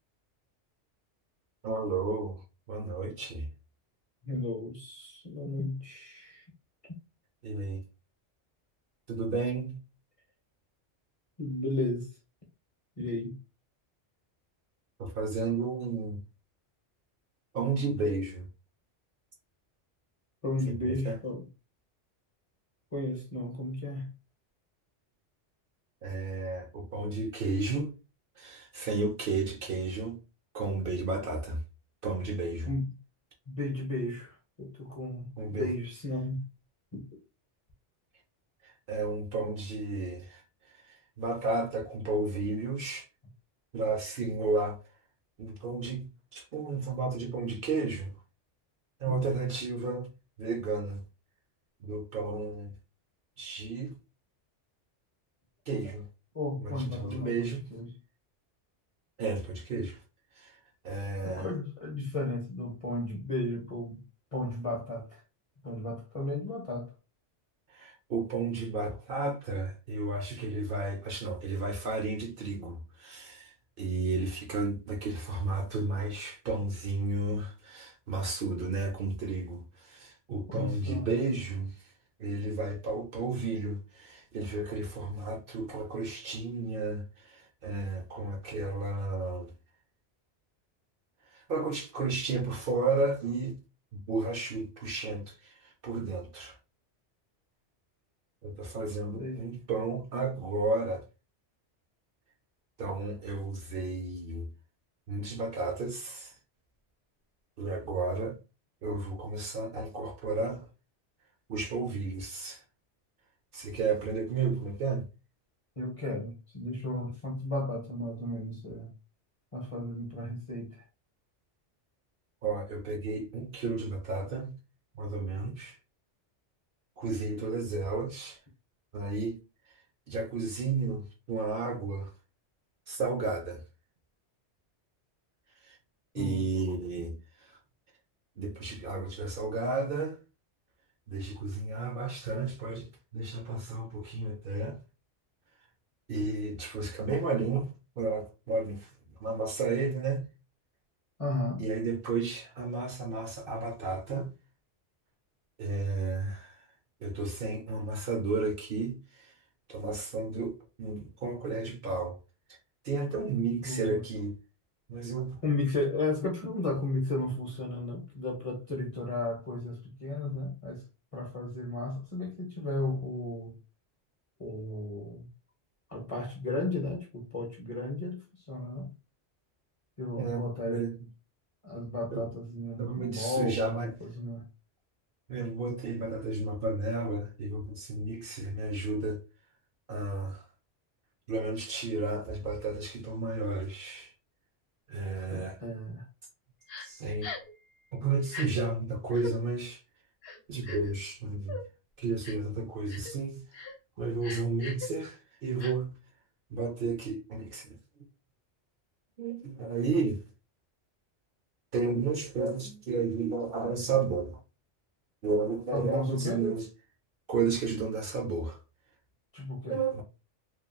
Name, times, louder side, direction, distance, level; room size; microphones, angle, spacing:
voice 1, 1.6-2.4 2.7-3.5 7.4-7.8 9.1-9.8 15.0-16.2 17.5-18.5 20.7-21.2 26.0-27.9 28.4-30.2 30.5-31.6 32.0-32.7 35.4-35.7 38.6-40.4 40.7-43.1 43.7-44.8 45.4-48.1 49.0-50.1 50.4-51.0 51.8-52.7 53.4-53.9 55.7-56.1 56.6-57.7 59.2-60.0 60.4-60.6 60.8-61.5 67.7-81.9 82.2-89.5 91.3-93.6 93.9-96.6 98.4-101.0 102.8-104.5 105.1-106.3 107.6-108.3 108.8-110.7 111.5-112.6 113.5-115.1 122.4-124.6 125.0-125.8 127.0-128.4 128.9-129.4 130.1-132.1 132.9-133.6 135.6-135.8 136.1-137.6 138.4-140.2 141.1-144.8 146.1-148.9 149.2-150.3 151.6-154.3 155.6-156.7 157.0-159.3 159.7-162.2 162.8-164.4 164.9-165.4 180.2-181.0 182.1-182.3 182.8-183.9 185.3-189.2 189.9-190.4 191.3-194.1 194.9-195.6 196.8-197.3 197.9-199.8 200.5-201.6 202.0-203.5 204.0-205.9 206.5-207.8 209.2-210.2 211.7-214.4 215.2-216.7 217.3-218.6 219.7-220.0, right 3 dB, 60° right, 0.7 m, -32 dB
voice 2, 4.2-6.4 11.4-12.1 13.0-13.4 20.4-21.4 22.9-24.1 32.6-32.9 33.5-36.4 36.9-37.0 49.0-49.3 56.3-57.9 61.2-64.0 64.3-65.2 65.6-66.9 80.5-81.1 99.1-99.4 115.8-118.9 119.5-120.8 136.2-136.5 151.2-151.6 163.5-164.0 165.4-170.8 171.1-173.5 174.4-175.3 175.9-178.2 178.5-178.9 180.0-180.9 181.6-184.4 195.6-196.1 215.7-216.4 219.3-219.8, left 2 dB, 35° left, 0.7 m, -34 dB
Crying sobbing, 196.7-196.9 197.2-197.5 198.3-198.5 199.1-199.3 200.2-200.9 201.5-201.6 202.2-202.5 202.9-203.1 203.5-203.7 204.2-204.9 205.6-205.7, left 4 dB, 60° left, 0.9 m, -40 dB
2.9 x 2.3 x 2.4 m
omnidirectional pair, 1.2 m